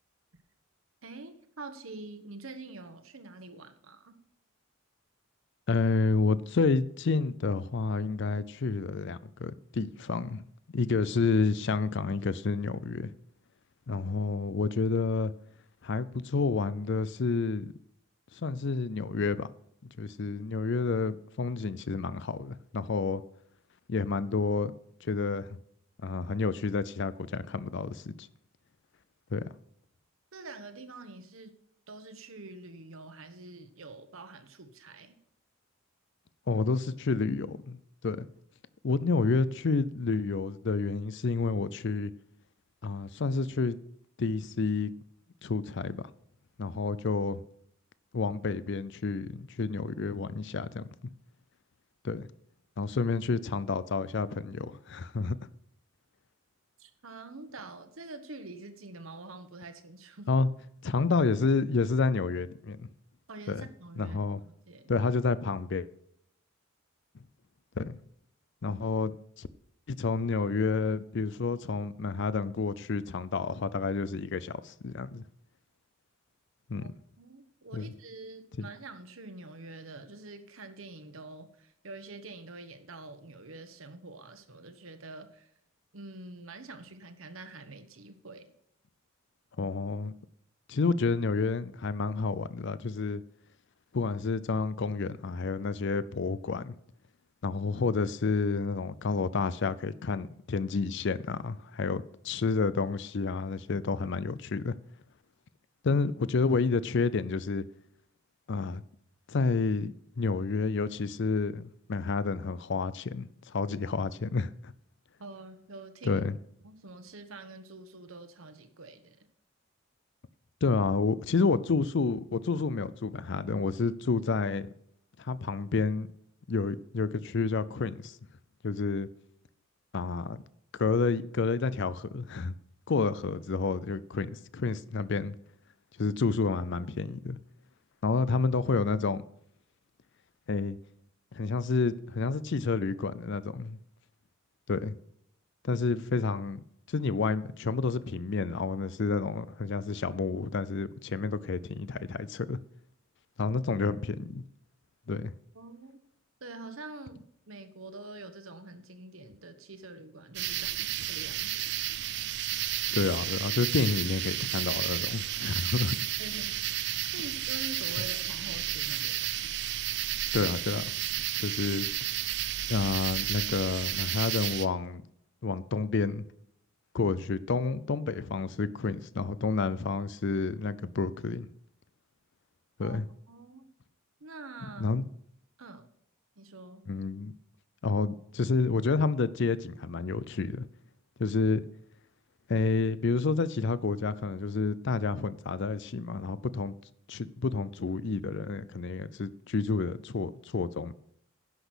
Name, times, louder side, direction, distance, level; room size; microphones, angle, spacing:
voice 1, 1.0-4.2 30.3-31.5 31.9-35.1 56.8-60.3 63.3-64.2 64.4-64.9 76.8-76.9 77.2-85.5 85.9-88.5 115.2-116.2 116.6-119.3 155.5-156.0 156.4-161.7 166.2-169.3 182.8-183.0 183.3-183.7 184.2-184.9 185.6-185.9 186.4-186.8, right 2 dB, 75° right, 1.2 m, -46 dB
voice 2, 5.7-10.4 10.7-13.1 13.9-15.3 15.8-17.7 18.3-19.5 20.0-23.2 23.9-24.7 25.0-25.5 26.0-28.3 29.3-29.4 36.5-37.8 38.0-38.3 38.8-42.1 42.8-43.8 44.2-44.9 45.4-46.0 46.6-47.4 48.1-50.8 52.0-52.3 52.8-55.4 60.3-60.5 60.8-62.9 63.5-63.7 64.0-64.4 64.9-65.9 67.8-68.0 68.6-69.5 69.9-75.2 76.7-76.9 77.7-77.9 89.6-90.1 90.7-93.2 93.9-96.7 97.4-104.8 105.8-107.6 108.5-108.8 109.3-114.7 116.0-116.4 120.6-124.7 125.2-126.1 126.5-128.2 128.6-129.1 129.9-130.4 130.8-132.5 132.9-135.4 136.0-137.4 138.0-139.2 140.5-140.8 141.3-143.8 144.7-145.0 145.6-146.6 146.9-152.6 153.4-154.4 155.1-155.3 162.9-166.0 170.3-170.9 171.4-171.9 172.7-175.0 175.4-176.2 176.9-181.5 182.8-183.1 184.8-185.1 186.9-187.3 187.8-190.7 191.2-191.6 192.5-196.7 197.1-200.9, left 4 dB, 60° left, 0.5 m, -29 dB
sound 1, 160.3-174.7, right 12 dB, 55° right, 0.5 m, -32 dB
10.5 x 6.1 x 6.2 m
head